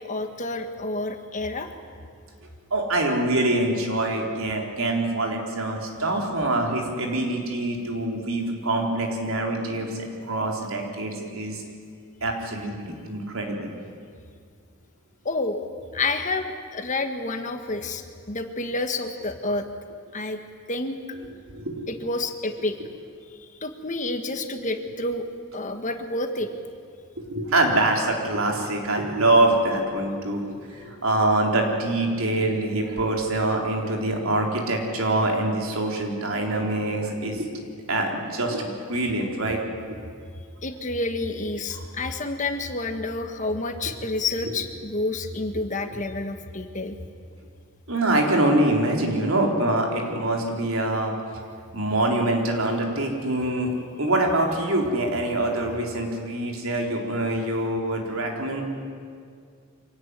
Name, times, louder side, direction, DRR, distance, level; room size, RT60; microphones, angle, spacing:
voice 1, 0.0-1.7 15.2-15.7 15.9-19.7 20.1-20.4 20.7-21.2 21.9-22.8 23.6-25.3 25.5-26.6 40.6-46.9, left 2 dB, 35° left, 7 dB, 1.6 m, -29 dB
voice 2, 2.7-11.6 12.2-13.7 21.5-21.9 27.2-30.4 30.7-39.6 39.9-40.0 41.7-41.8 47.9-51.1 51.7-58.6, right 1 dB, 70° right, 1 dB, 4.0 m, -25 dB
25.0 x 17.5 x 9.8 m, 2.2 s
head